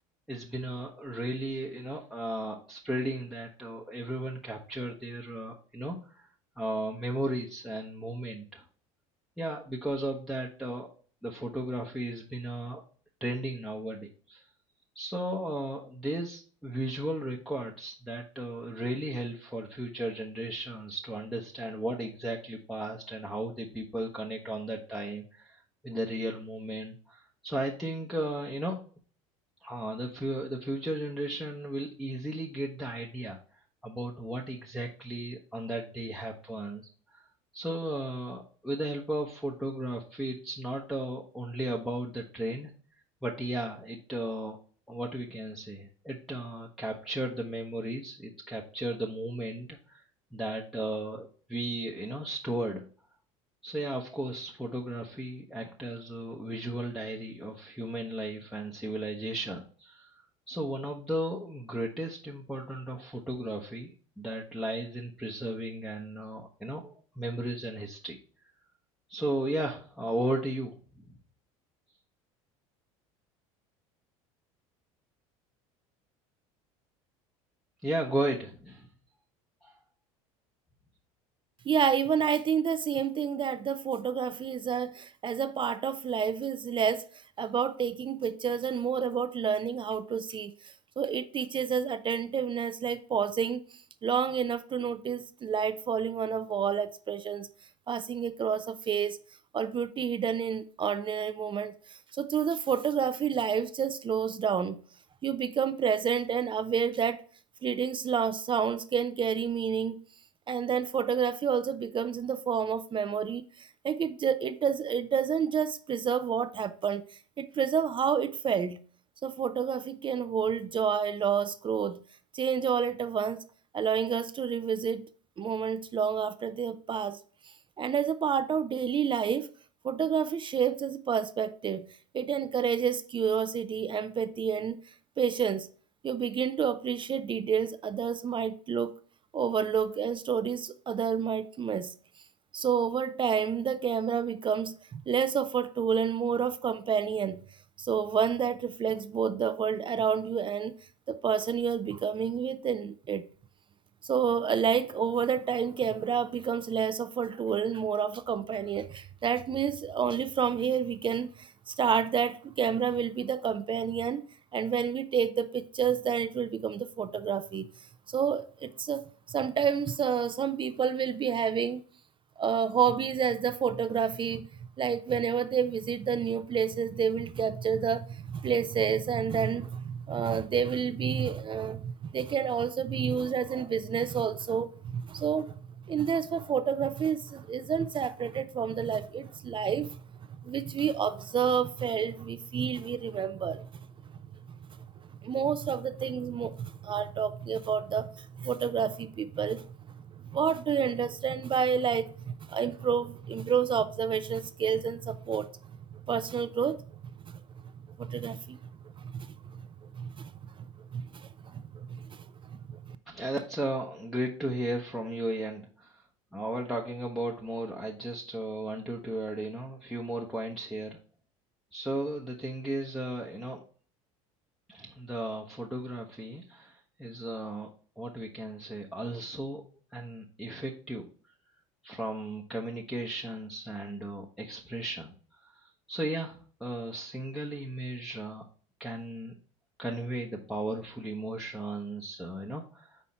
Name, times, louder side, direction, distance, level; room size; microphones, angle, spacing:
voice 1, 0.3-6.3 6.6-8.6 9.4-10.9 11.2-12.8 13.2-14.5 14.9-28.8 29.6-33.4 33.8-37.2 37.5-42.7 43.2-44.6 44.9-50.0 50.3-52.9 53.6-68.2 69.1-70.8 71.1-71.2 77.8-78.9 79.6-79.8 213.1-216.0 216.3-221.0 221.7-223.6 224.7-227.7 228.0-229.6 229.9-231.1 231.8-235.1 235.4-238.5 238.8-239.4 239.8-243.0, right 1 dB, ahead, 0.9 m, -35 dB
voice 2, 81.7-87.1 87.4-93.6 94.0-97.5 97.9-99.2 99.5-104.8 105.2-107.2 107.6-110.0 110.5-117.0 117.4-118.8 119.2-122.0 122.3-123.4 123.7-125.0 125.4-127.2 127.8-129.5 129.8-131.9 132.1-134.8 135.2-135.7 136.0-138.9 139.3-141.9 142.5-147.4 147.8-150.7 151.1-153.3 154.0-164.2 164.5-167.7 168.1-171.8 172.4-174.5 174.8-185.5 185.9-190.0 190.4-193.7 195.2-199.6 200.3-202.1 202.5-205.5 206.1-206.8 208.0-208.6 209.0-209.3 209.9-210.3 210.9-212.2 212.5-212.8, right 7 dB, 30° right, 0.5 m, -29 dB
5.6 x 4.1 x 4.2 m
hypercardioid pair, 85°, 17 cm